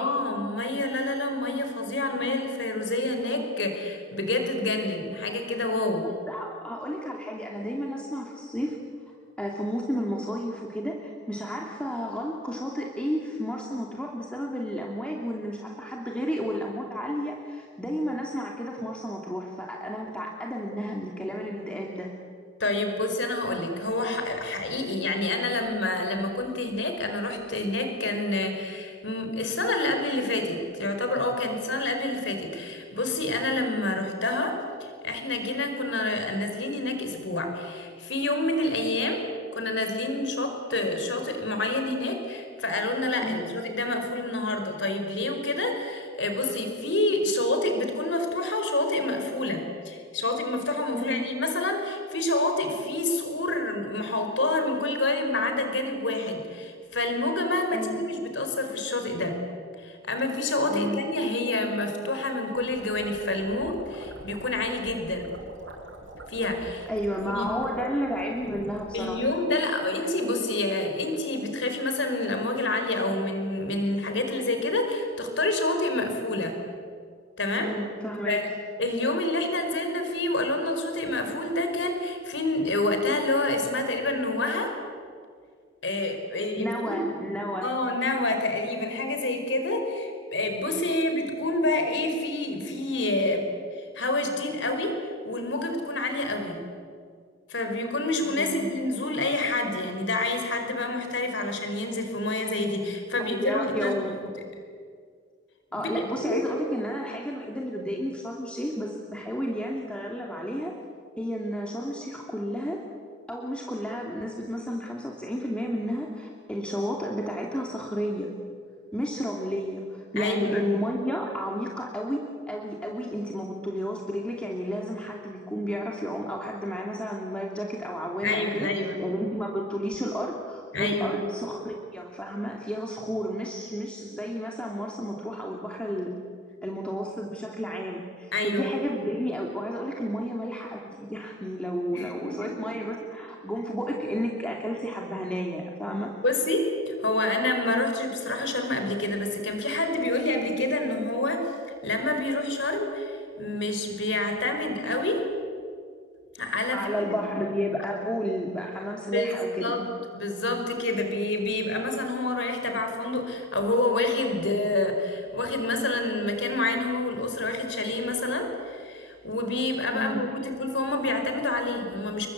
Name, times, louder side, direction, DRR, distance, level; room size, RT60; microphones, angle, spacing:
voice 1, 0.0-6.1 22.6-39.2 39.5-59.4 59.8-65.3 66.3-66.9 67.3-67.5 68.9-76.6 77.4-77.7 78.2-78.5 78.8-84.7 85.8-87.0 87.6-93.5 93.8-95.0 95.2-96.6 97.5-104.2 105.7-105.9 106.2-106.4 120.1-120.6 128.2-129.1 130.7-131.3 138.3-138.7 141.9-142.5 145.9-146.0 146.2-151.5 151.8-155.3 156.4-156.8 157.1-157.2 159.1-159.8 160.1-172.3, left 2 dB, 75° left, 5 dB, 4.8 m, -28 dB
voice 2, 6.0-8.8 9.4-22.1 43.2-43.4 50.9-51.2 57.7-58.0 60.7-61.0 66.9-69.2 77.6-78.4 86.3-87.7 98.2-98.8 103.4-104.2 105.7-110.7 111.2-112.8 113.3-118.3 118.9-128.7 129.0-136.1 136.6-146.1 156.7-159.8 169.9-170.2, equal, 5° left, -1 dB, 2.7 m, -32 dB
sound 1, 62.6-69.4, right 1 dB, 90° right, 6.2 m, -44 dB
30.0 x 23.0 x 8.5 m, 2.1 s
head